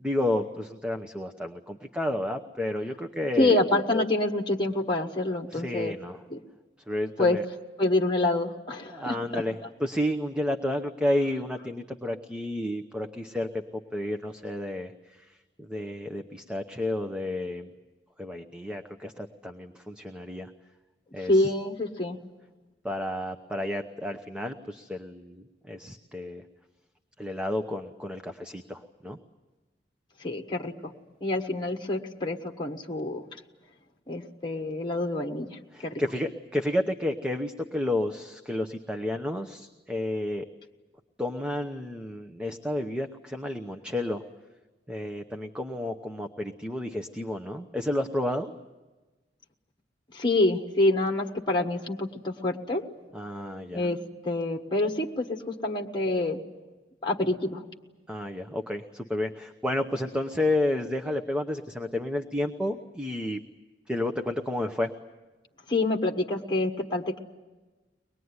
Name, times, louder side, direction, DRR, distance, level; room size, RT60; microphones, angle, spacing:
voice 1, 0.0-3.6 5.5-6.2 6.9-7.4 8.9-13.6 13.9-14.9 15.2-17.7 18.2-20.5 21.1-21.4 22.8-26.4 27.2-29.2 35.7-40.5 41.2-44.2 44.9-48.5 53.1-53.8 58.1-63.4 63.9-64.9, left 1 dB, 5° right, 5 dB, 0.8 m, -31 dB
voice 2, 3.4-6.0 6.3-6.4 7.2-7.4 7.8-9.4 21.3-22.2 30.2-30.9 31.2-33.2 34.1-36.0 50.1-52.8 53.7-54.0 54.2-56.4 57.0-57.6 65.7-67.2, left 2 dB, 25° left, 3 dB, 1.5 m, -27 dB
23.5 x 20.5 x 9.6 m, 1.2 s
head